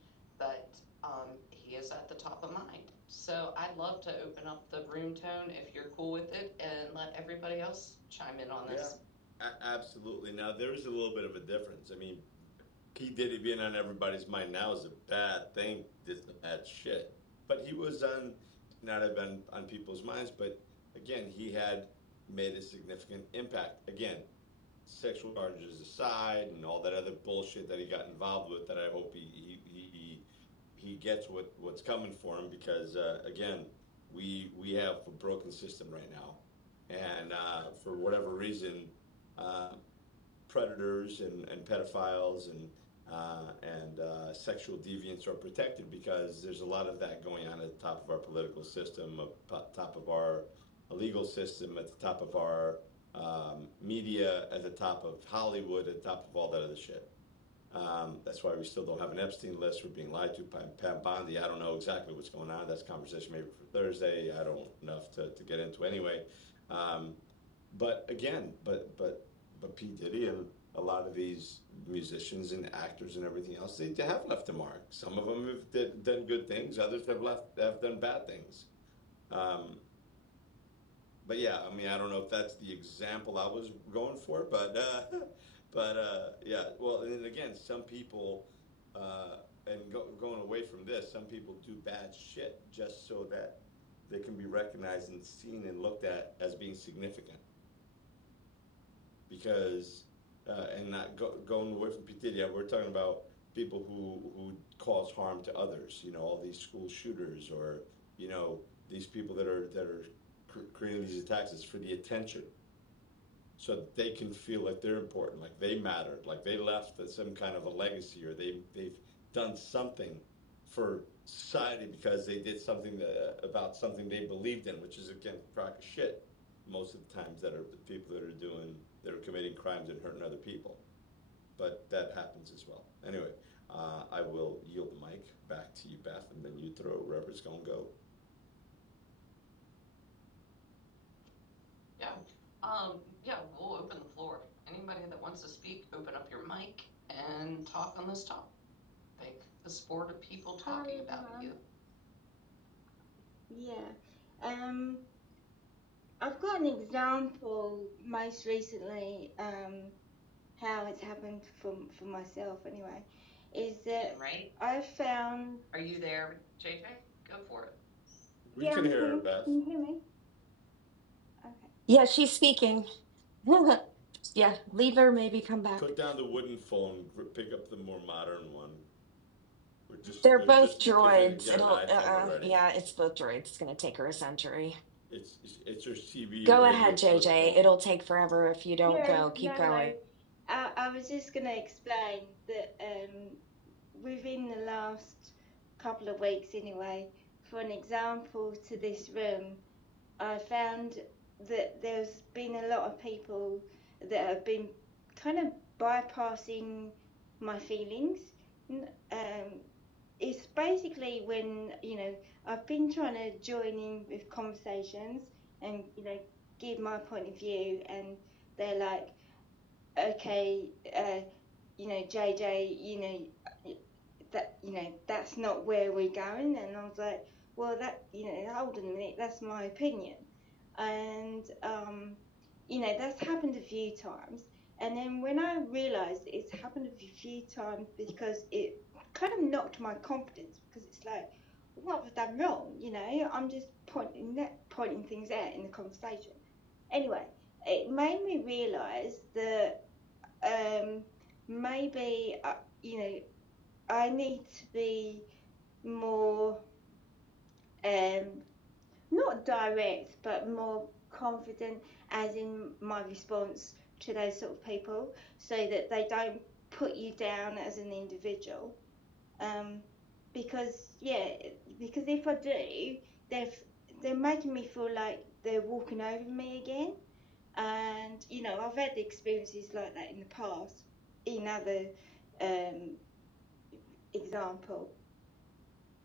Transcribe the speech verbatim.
but um, he is at the top of mind. So I'd love to open up the room tone if you're cool with it and let everybody else chime in on this. Yeah, a- absolutely. Now, there is a little bit of a difference. I mean, P. Diddy being on everybody's mind now is a bad thing. It's a bad shit. But he was on, not have been on people's minds, but again, he had made a significant impact. Again, sexual charges aside and all that other bullshit that he got involved with, that I hope he he he, he gets what, what's coming for him, because uh, again, we we have a broken system right now, and uh, for whatever reason, uh, predators and, and pedophiles and uh, and uh, sexual deviants are protected, because there's a lot of that going on at the top of our political system, at the top of our legal system, at the top of our um, media, at the top of Hollywood, at the top of all that other shit. Um, that's why we still don't have an Epstein list. We're being lied to by Pam Bondi. I don't know exactly what's going on. That's a conversation maybe for Thursday. I don't know enough to, to get into anyway. Um, but again, but but but P. Diddy and a lot of these musicians and actors and everything else, they, they have left a mark. Some of them have did, done good things. Others have left have done bad things. Um, but yeah, I mean, I don't know if that's the example I was going for, but uh, but uh, yeah. Well, and then again, some people, uh, and go, going away from this, some people do bad shit just so that they can be recognized and seen and looked at as being significant. Because, uh, and not go, going away from P. Diddy, we're talking about people who, who cause harm to others, you know, all these school shooters, or, you know, these people that are, that are cr- creating these attacks for the attention, so that they can feel like they're important, like they mattered, like they left some kind of a legacy, or they, they've done something for society because they did something that, about something they believed in, which is, again, a crock of shit most of the times, that are the people that are doing, that are committing crimes and hurting other people. But that happens as well. Anyway, uh, I will yield the mic back to you, Beth, and then you throw it wherever it's going to go. Yeah. Um, yeah, we'll open the floor. Anybody that wants to speak, open up your mic and talk on this topic. The sport of people talking Hi, about um, you. Yeah. Um, I've got an example most recently, um, how it's happened for, for myself anyway, is that right. I found... Are you there, J J? Go for it. We yeah, can hear her, Beth. Can you hear me? Okay. Yeah, she's speaking. Yeah, leave her, maybe come back. Put down the wooden phone, pick up the more modern one. We're just, they're, they're both just droids. It'll, uh, yeah, it's both droids. It's going to take her a century. It's it's your C B. Go ahead, J J. It'll take forever if you don't yeah, go. Keep no, going. No. I, I was just going to explain that um, within the last couple of weeks anyway, for an example to this room, I found that there's been a lot of people that have been kind of bypassing my feelings. Um, it's basically when, you know, I've been trying to join in with conversations and, you know, give my point of view, and they're like, okay, uh, you know, J J, you know, that, you know, that's not where we're going. And I was like, well, that, you know, hold on a minute, that's my opinion. And, um, you know, that's happened a few times. And then when I realised it's happened a few times, because it kind of knocked my confidence, because it's like, what have I done wrong? You know, I'm just pointing that, pointing things out in the conversation. Anyway, it made me realise that um, maybe, uh, you know, I need to be more, um, not direct, but more confident as in my response to those sort of people, so that they don't put you down as an individual. Um, because, yeah, because if I do, they're, they're making me feel like they're walking over me again. And, you know, I've had experiences like that in the past, in other um, example.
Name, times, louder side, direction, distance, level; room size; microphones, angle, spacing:
voice 1, 0.4-2.8 3.1-8.9 142.0-142.3 142.6-144.4 144.7-146.7 147.1-148.4 149.2-149.3 149.6-151.6 163.9-164.4 165.7-167.7 168.1-168.2, left 2 dB, 90° left, 2.7 m, -42 dB
voice 2, 9.4-12.5 12.9-17.1 17.5-18.3 18.8-20.5 20.9-21.8 22.3-24.2 24.9-30.2 30.8-33.7 34.1-36.3 36.9-38.9 39.3-39.8 40.5-42.7 43.1-50.4 50.9-52.7 53.1-57.0 57.7-67.1 67.7-69.1 69.5-70.5 70.7-78.6 79.3-79.8 81.2-88.4 88.9-93.5 94.1-97.4 99.3-100.0 100.5-103.2 103.5-107.8 108.2-108.6 108.9-110.1 110.5-112.5 113.6-118.9 119.3-120.2 120.7-121.0 121.3-126.1 126.7-130.8 131.6-133.3 133.7-137.9 168.6-169.4 175.8-178.8 179.9-180.7 181.0-182.6 185.1-187.7, left 3 dB, 70° left, 1.4 m, -38 dB
voice 3, 150.6-151.5 153.5-154.0 154.4-155.1 156.2-159.9 160.6-164.1 164.6-165.6 168.5-170.0 171.4-171.5 180.8-181.2 188.9-189.9 190.5-193.4 193.9-195.1 195.8-197.1 197.5-199.6 200.2-201.0 201.4-203.6 204.0-204.7 205.2-206.9 207.4-208.3 208.7-209.6 210.2-212.2 212.4-215.2 215.6-216.2 216.6-218.2 218.6-219.1 220.0-221.3 221.8-223.3 223.6-223.7 224.3-227.2 227.6-230.1 230.7-232.2 232.7-234.4 234.8-240.5 240.8-241.2 241.8-246.2 246.9-247.3 247.6-249.7 250.4-251.0 251.5-252.6 252.8-253.2 253.9-255.2 255.8-256.6 257.8-258.4 259.1-263.7 264.0-266.4 266.7-268.7 269.4-269.8 270.3-273.0 273.3-273.6 273.9-275.2 275.4-277.0 277.5-280.7 281.3-283.0 284.1-284.8, left 1 dB, 5° right, 1.0 m, -37 dB
voice 4, 171.9-172.8 173.5-173.8 174.4-175.8 180.2-184.8 186.5-189.3 189.6-189.9, right 5 dB, 55° right, 0.5 m, -25 dB
8.9 x 5.3 x 2.3 m
head